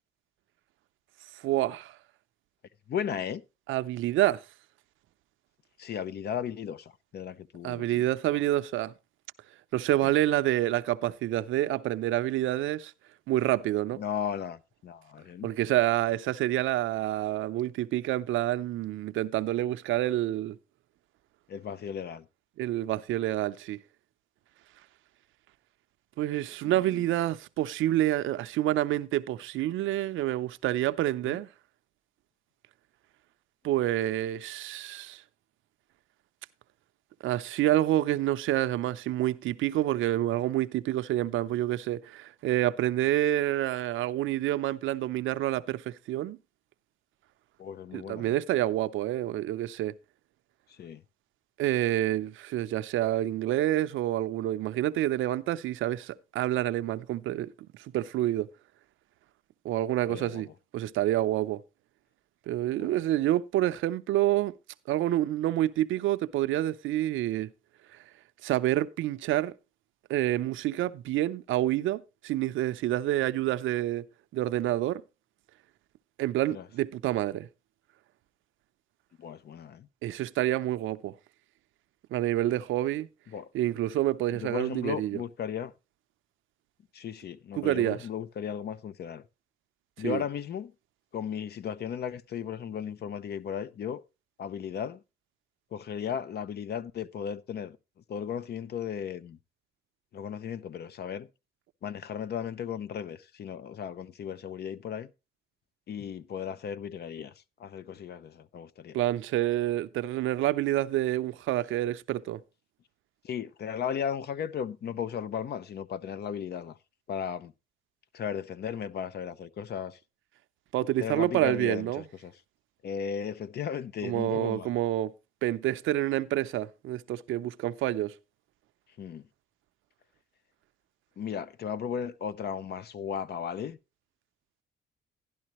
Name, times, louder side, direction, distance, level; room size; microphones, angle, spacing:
voice 1, 1.4-2.0 3.7-4.4 7.6-8.9 9.7-12.9 13.3-14.0 15.4-20.6 22.6-23.8 26.2-31.5 33.6-35.2 37.2-46.4 47.9-49.9 51.6-57.5 57.9-58.5 59.6-60.5 60.7-61.6 62.5-64.5 64.9-67.5 68.4-69.5 70.1-74.0 74.3-75.0 76.2-77.5 80.0-81.1 82.1-83.1 83.5-85.2 87.6-88.1 90.0-90.2 108.9-112.4 120.7-122.0 124.0-125.1 125.4-128.1, right 14 dB, 80° right, 0.6 m, -28 dB
voice 2, 2.9-3.4 5.8-8.1 10.0-10.1 14.0-15.5 21.5-22.2 26.6-27.1 31.2-31.4 47.6-48.3 50.8-51.0 60.1-60.4 62.8-63.0 76.5-76.6 79.2-79.9 83.3-83.5 84.3-85.7 86.9-89.2 90.0-90.7 91.1-94.0 94.4-95.0 95.7-97.8 98.1-99.4 100.1-101.3 101.8-105.1 105.9-107.3 107.6-109.0 113.2-116.8 117.1-117.5 118.1-120.0 121.0-122.3 122.8-124.7 129.0-129.2 131.2-133.8, left 8 dB, 55° left, 0.6 m, -35 dB
12.0 x 11.0 x 3.0 m
cardioid pair, 90°, 20 cm